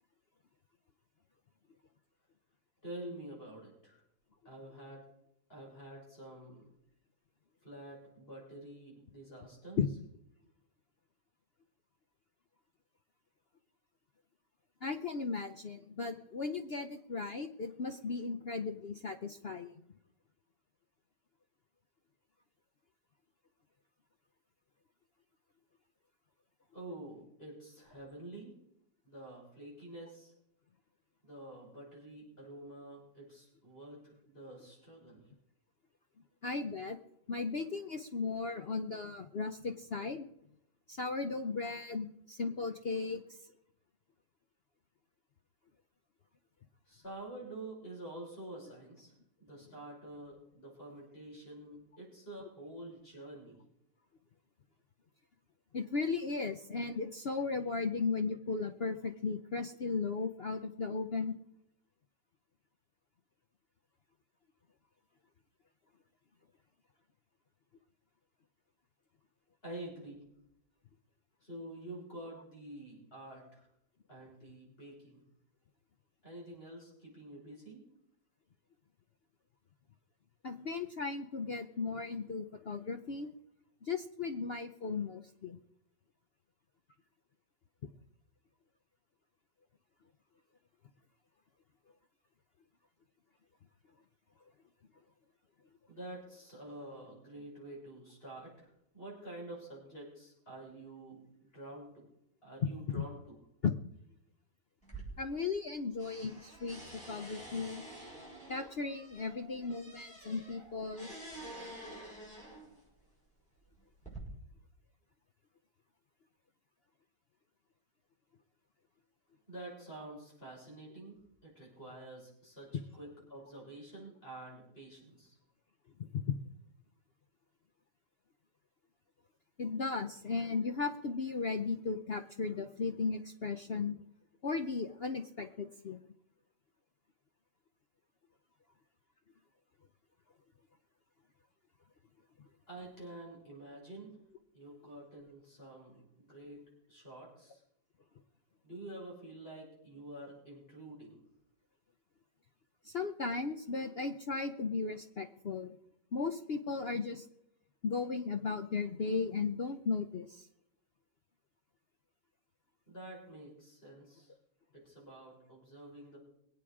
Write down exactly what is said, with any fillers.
Tell me about it. I've had I've had some flat buttery disasters. I can imagine, but when you get it right, it must be incredibly satisfying. Oh, it's heavenly. The flakiness, the buttery aroma, it's worth the struggle. I bet. My baking is more on the rustic side. Sourdough bread, simple cakes. Sourdough is also a science. The starter, the fermentation, it's a whole journey. It really is, and it's so rewarding when you pull a perfectly crusty loaf out of the oven. I agree. So you've got the art and the baking. Anything else keeping you busy? I've been trying to get more into photography, just with my phone mostly. That's a great way to start. What kind of subjects are you drawn to? Are you drawn to? I'm really enjoying street photography, capturing everyday moments and people. That sounds fascinating. It requires such quick observation and patience. It does, and you have to be ready to capture the fleeting expression or the unexpected scene. I can imagine you've gotten some great shots. Do you ever feel like you are intruding? Sometimes, but I try to be respectful. Most people are just going about their day and don't notice. That makes sense. It's about observing the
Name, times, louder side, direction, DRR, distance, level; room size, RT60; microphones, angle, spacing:
voice 1, 2.8-4.0 4.4-5.1 5.5-6.7 7.6-9.8 26.7-28.5 29.0-30.3 31.2-35.2 46.8-53.6 69.6-70.2 71.4-73.7 74.1-75.2 76.2-77.9 95.9-102.1 102.4-103.4 119.5-125.4 142.7-144.2 144.5-147.6 148.6-151.2 162.9-164.3 164.7-166.2, right 1 dB, 30° left, -4 dB, 6.7 m, -48 dB
voice 2, 14.8-19.7 36.4-37.0 37.3-40.3 40.9-43.5 55.7-61.4 80.4-83.3 83.8-85.6 102.9-103.1 103.6-103.8 105.2-107.8 108.5-111.1 122.7-122.8 126.0-126.4 129.6-134.0 134.4-136.0 152.8-155.8 156.1-157.3 157.8-160.5, left 4 dB, 70° left, 7 dB, 0.5 m, -36 dB
sound 1, 104.8-105.7 106.0-112.8 113.6-114.2, right 1 dB, 5° left, 5.2 m, -49 dB
23.0 x 8.8 x 4.9 m, 0.79 s
omnidirectional pair, 2.0 m